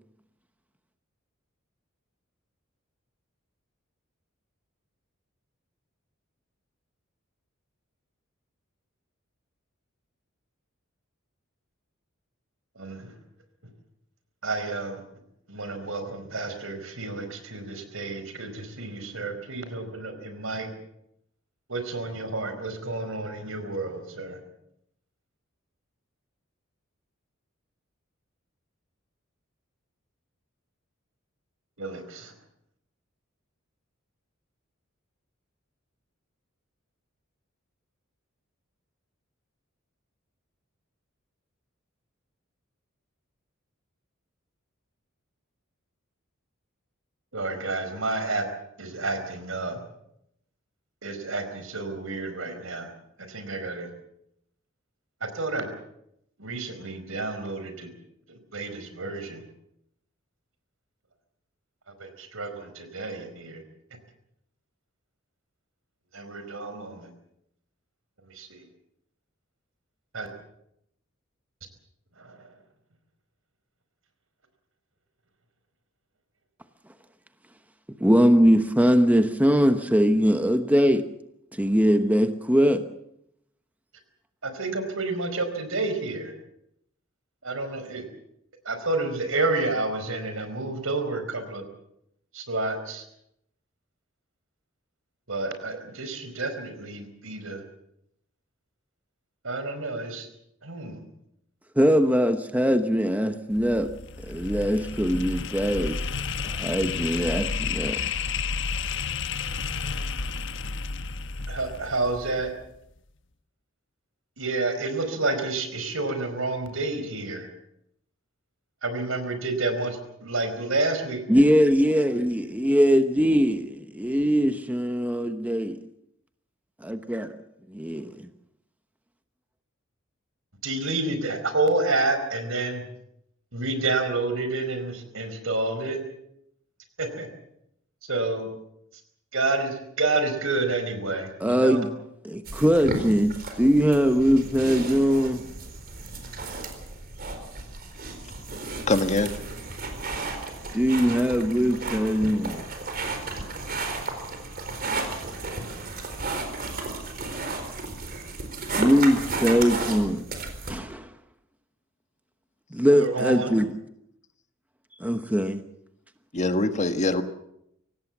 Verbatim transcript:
Um, I uh, want to welcome Pastor Felix to the stage. Good to see you, sir. Please open up your mic. What's on your heart? What's going on in your world, sir? Felix. Sorry, guys. My app is acting up. It's acting so weird right now. I think I gotta. I thought I recently downloaded the, the latest version. I've been struggling today in here. Never a dull moment. Let me see. I, When we find the song so you can update to get it back correct. I think I'm pretty much up to date here. I don't know. It, I thought it was the area I was in, and I moved over a couple of slots. But I, this should definitely be the. I don't know. It's. Hmm. Clubhouse has been acting up the last couple of days. Has been acting up. How, how's that? Yeah, it looks like it's, it's showing the wrong date here. I remember it did that once, like last week. Yeah, yeah, yeah, it did. It is showing the wrong date. I got yeah. Deleted that whole app and then re-downloaded it and installed it. So God is God is good anyway. Uh, question: do you have replays on? Come again? Do you have replays on? Replays on. Look at the. Okay. Yeah, the replay. Yeah. The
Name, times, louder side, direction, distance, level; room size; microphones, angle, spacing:
voice 1, 12.7-13.2 14.4-15.0 15.5-20.7 21.7-24.4 31.8-32.3 47.3-48.5 48.8-49.8 51.0-52.9 53.2-53.9 55.2-55.7 56.4-57.9 58.3-59.4 61.9-63.6 66.1-67.1 68.2-68.6 70.1-70.3 72.2-72.5 84.4-86.3 87.4-88.0 88.6-91.6 92.3-93.1 95.3-97.6 99.4-100.3 100.6-101.1 111.5-112.5 114.4-117.5 118.8-121.2 130.6-132.8 133.5-136.0 137.0-137.3 138.0-138.5 139.3-141.9 163.0-163.5, right 2 dB, 80° right, 4.8 m, -29 dB
voice 2, 78.0-81.0 81.6-82.8 101.8-103.9 104.3-106.0 106.4-108.0 121.3-125.8 126.8-127.4 127.7-128.1 141.4-141.9 142.2-145.4 150.7-152.6 158.8-160.2 160.7-161.1 162.7-163.7 165.0-165.6, equal, 10° right, 1.1 m, -21 dB
sound 1, 103.5-112.6, left 5 dB, 65° left, 1.3 m, -31 dB
sound 2, 142.5-160.8, right 3 dB, 45° right, 4.4 m, -33 dB
voice 3, 148.9-149.3 166.3-167.2, left 2 dB, 35° left, 1.5 m, -23 dB
25.0 x 18.0 x 7.3 m
head